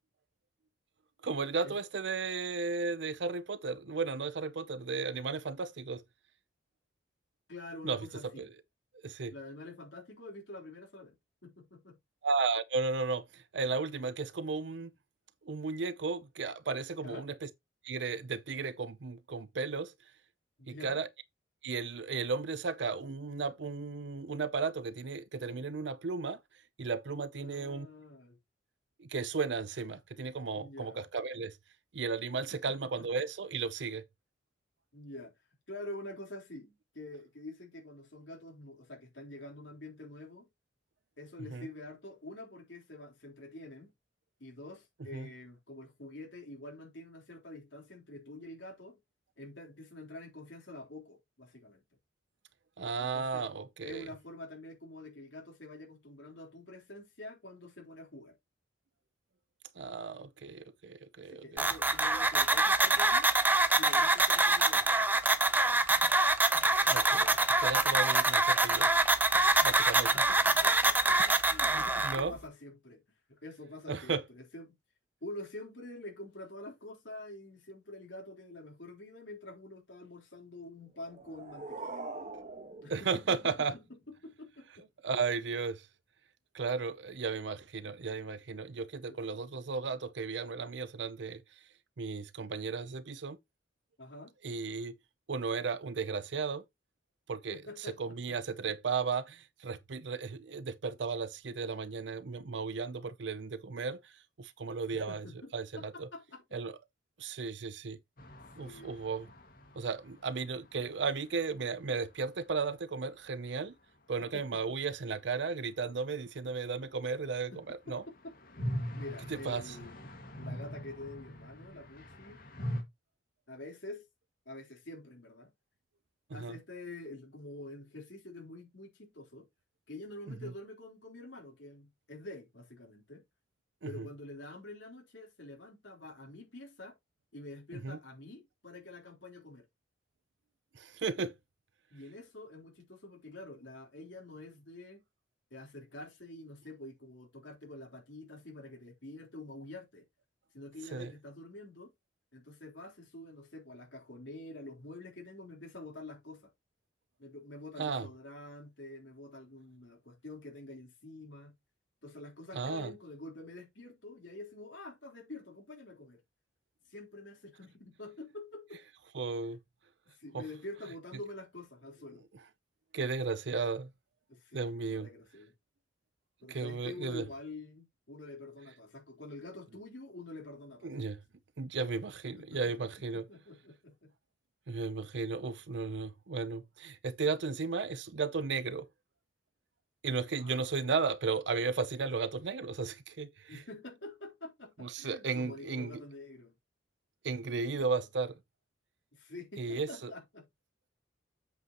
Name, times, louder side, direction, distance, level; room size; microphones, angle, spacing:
voice 1, 1.2-6.0 7.8-8.0 8.4-8.5 9.0-9.3 12.2-14.9 15.5-17.5 17.8-19.9 20.7-21.1 21.6-26.4 26.8-27.9 29.0-31.6 31.9-34.0 41.5-41.7 45.1-45.3 52.8-54.1 59.8-61.7 66.9-68.9 69.6-70.1 72.0-72.4 73.9-74.2 82.3-82.4 82.9-83.8 85.0-85.9 86.5-91.6 92.0-93.4 94.4-95.0 95.3-96.6 97.3-105.3 105.5-106.1 106.5-106.8 107.2-108.0 108.6-109.3 109.8-113.7 114.1-118.0 119.3-119.8 126.3-126.6 130.3-130.4 133.8-134.1 137.8-138.0 140.8-141.3 150.9-151.1 157.8-158.1 162.5-162.9 169.1-169.6 170.3-170.4 172.9-173.9 174.5-175.1 176.5-177.3 180.8-181.2 181.6-183.2 184.7-188.9 190.0-193.6 194.8-196.0 197.2-198.4 199.6-200.1, right 4 dB, 70° right, 0.6 m, -35 dB
voice 2, 7.5-8.5 9.3-11.1 11.4-12.0 17.0-17.3 20.6-21.0 27.3-28.4 30.5-31.1 32.8-33.1 34.9-35.3 35.7-40.5 41.2-43.9 44.4-49.0 49.4-51.8 53.0-53.5 53.8-58.3 61.3-63.3 63.8-65.0 70.1-73.0 73.4-74.7 75.2-82.0 82.8-83.7 84.2-84.8 89.1-89.2 94.0-94.3 97.5-98.6 105.1-106.4 108.6-109.0 114.3-114.8 117.5-117.6 117.9-118.3 119.0-120.0 120.4-122.5 123.5-124.0 124.5-125.5 126.3-129.5 129.9-133.2 133.8-137.0 137.3-139.6 141.9-145.0 145.5-150.0 150.5-151.9 152.3-156.5 157.2-161.5 162.0-166.2 166.9-168.8 170.2-172.2 174.3-175.5 176.4-180.9 182.4-182.6 183.1-184.1 190.4-190.8 193.5-196.5 197.6-197.9 199.1-200.5, left 2 dB, 80° left, 3.7 m, -47 dB
sound 1, 61.6-72.2, right 2 dB, 10° right, 0.7 m, -25 dB
sound 2, 80.9-83.9, right 3 dB, 40° right, 1.4 m, -44 dB
sound 3, 108.2-112.0 112.2-112.3 112.5-112.6 117.6-122.8, equal, 50° left, 2.0 m, -42 dB
8.1 x 7.9 x 3.0 m
head